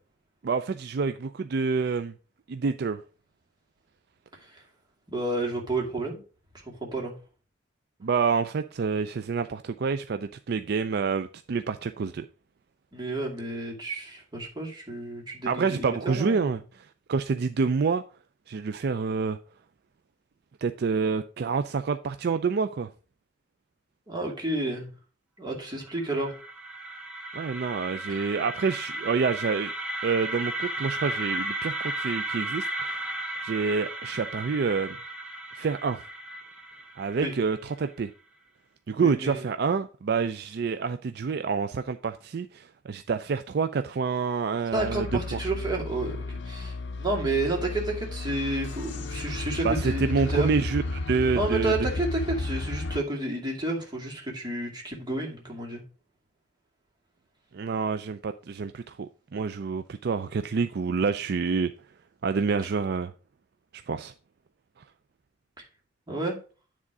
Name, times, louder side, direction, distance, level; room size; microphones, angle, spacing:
voice 1, 0.4-2.1 2.5-3.0 8.0-12.3 15.5-16.6 17.1-18.0 18.5-19.4 20.6-22.9 27.3-29.7 30.0-33.0 33.4-35.0 35.6-36.0 37.0-38.1 38.9-45.4 49.6-51.7 57.5-61.7 62.2-63.1 63.9-64.1, right 5 dB, 60° right, 0.4 m, -27 dB
voice 2, 5.1-6.2 6.8-7.1 12.9-16.6 24.1-24.9 25.4-26.3 28.1-28.2 37.2-37.3 38.9-39.5 44.7-50.5 51.3-55.8 66.1-66.4, right 2 dB, 25° right, 2.4 m, -31 dB
sound 1, 25.9-37.8, right 1 dB, 5° right, 0.8 m, -34 dB
sound 2, 44.8-53.0, left 2 dB, 70° left, 0.6 m, -33 dB
9.7 x 3.7 x 4.9 m
head